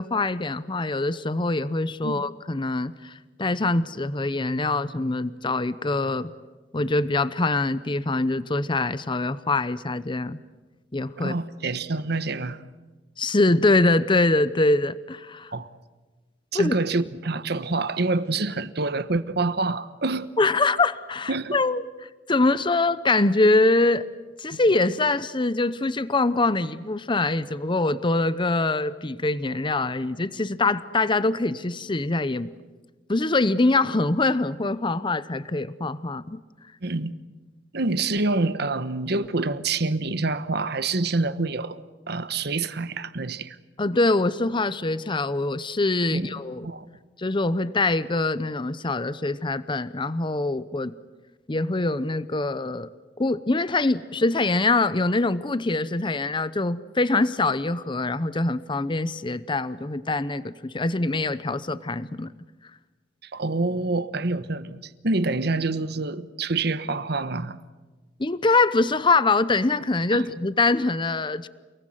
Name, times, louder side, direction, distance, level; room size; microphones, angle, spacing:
voice 1, 0.0-6.3 6.7-10.4 10.9-11.3 13.2-15.5 16.5-16.7 20.4-21.8 22.3-24.0 24.4-32.5 33.1-36.4 43.8-46.7 47.2-50.9 51.5-52.9 53.2-62.3 68.2-71.5, left 2 dB, 25° left, 0.8 m, -24 dB
voice 2, 11.2-12.6 15.5-15.7 16.5-20.3 21.3-21.6 36.8-37.1 37.7-41.8 42.1-43.6 46.1-46.3 46.6-46.9 63.2-67.6 70.1-70.2, right 3 dB, 60° right, 1.2 m, -27 dB
29.5 x 19.0 x 7.8 m
head